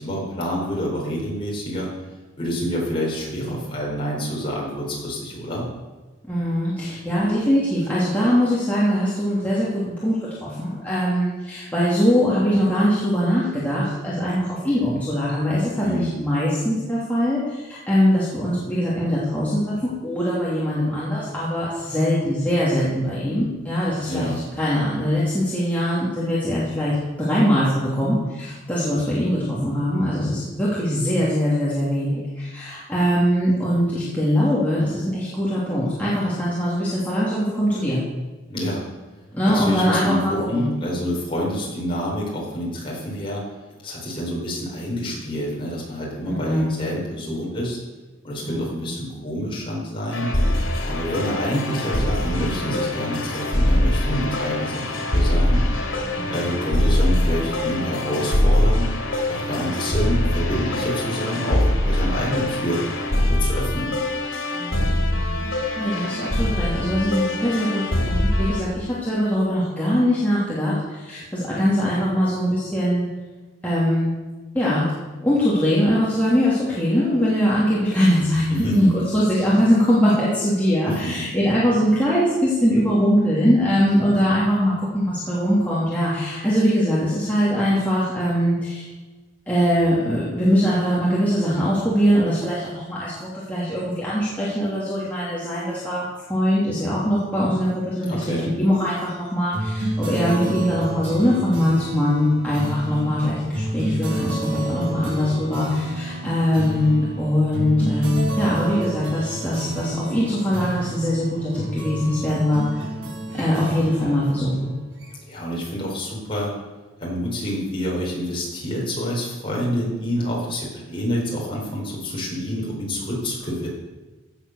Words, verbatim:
mal planen würde, aber regelmäßiger, würde es ihm ja vielleicht schwerer fallen, nein zu sagen kurzfristig, oder? Mhm. Ja, definitiv. Also, da muss ich sagen, da hast du 'n sehr, sehr guten Punkt getroffen, ähm, weil so habe ich noch gar nicht drüber nachgedacht, es einfach auf ihn umzulagern, weil es ist Mhm. tatsächlich meistens der Fall, ähm, dass wir uns, wie gesagt, entweder draußen treffen oder bei jemandem anders, aber selten, sehr selten bei ihm. Ja, das ist Ja. vielleicht, keine Ahnung, in den letzten zehn Jahren sind wir jetzt erst vielleicht dreimal vorgekommen, dass wir uns bei ihm getroffen haben. Also, es ist wirklich sehr, sehr, sehr, sehr wenig. Ähm, und ich glaube, das ist 'n echt guter Punkt. Einfach das Ganze mal so 'n bisschen verlangsamen: „Wir kommen zu dir.“ Ja. Ne, und Natürlich dann muss man einfach mal gucken, gucken. also 'ne Freundesdynamik auch von den Treffen her, das hat sich dann so 'n bisschen eingespielt, ne, dass man halt immer bei Mhm. derselben Person ist. Und das könnte auch 'n bisschen komisch dann sein. Aber wenn man eigentlich jetzt sagt, man möchte sich gerne treffen, man möchte mit einem Gruppe sein, ähm, könnte es dann vielleicht ihn herausfordern, auch da 'n bisschen verbindlicher zu sein, auch seine eigene Tür mit zu öffnen. Ne, da hast du absolut recht. Also, das ist 'n sehr, sehr guter Punkt. Wie gesagt, ich habe selber darüber noch gar nicht nachgedacht, das Ganze einfach mal so 'n bisschen, ähm, ja, umzudrehen und einfach zu sagen: „Ja, ist okay, ne? Wenn du ja angeblich keine Zeit kurzfristig aber dann kommen wir halt zu dir.“ Ihn einfach so 'n kleines bisschen überrumpeln, ähm, und da einfach mal gucken, was bei rumkommt. Ja, also, wie gesagt, es ist halt einfach, ähm, äh wir müssen einfach mal gewisse Sachen ausprobieren und das vielleicht auch noch mal als Gruppe vielleicht irgendwie ansprechen oder so. Ich meine, sein bester Freund ist ja auch noch bei uns in der Gruppe drin, vielleicht Okay. mit ihm auch einfach noch mal ob er mit ihm dann noch mal so, ne, von Mann zu Mann einfach noch mal vielleicht 'n Gespräch führen kann, das kommt vielleicht auch noch mal anders rüber. Ähm, und, ähm, ja, aber wie gesagt, das das das auf ihn zu verlagern, ist 'n sehr, sehr guter Tipp gewesen. Das werden wir, äh, auf jeden Fall mal versuchen. Ja, und ich finde auch super ermutigend, wie ihr euch investiert, so als Freunde in ihn auch, dass ihr Pläne jetzt auch anfangt so zu schmieden, um ihn zurückzugewinnen.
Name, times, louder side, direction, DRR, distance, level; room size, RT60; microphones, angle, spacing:
voice 1, 0.0-1.9 2.4-5.6 15.7-16.1 24.1-24.4 38.5-38.8 39.5-43.4 43.8-47.8 48.2-50.3 50.8-54.8 55.1-55.6 56.3-58.8 59.3-62.8 63.3-63.9 78.5-79.0 80.8-81.2 98.1-98.5 115.3-116.5 117.0-123.7, equal, 25° left, -3 dB, 4.7 m, -27 dB
voice 2, 6.3-24.3 24.6-38.0 39.3-40.6 46.2-46.8 48.4-48.9 56.1-56.4 64.5-65.5 65.8-73.1 73.6-74.1 74.5-74.9 75.2-78.5 78.7-78.9 79.1-88.8 89.5-96.0 96.3-112.9 113.3-114.7, equal, 10° left, -8 dB, 3.0 m, -22 dB
sound 1, 50.1-68.6, left 1 dB, 80° left, 3.5 m, -23 dB
sound 2, 99.5-115.4, right 1 dB, 75° right, 5.1 m, -30 dB
16.0 x 8.4 x 6.6 m, 1.2 s
head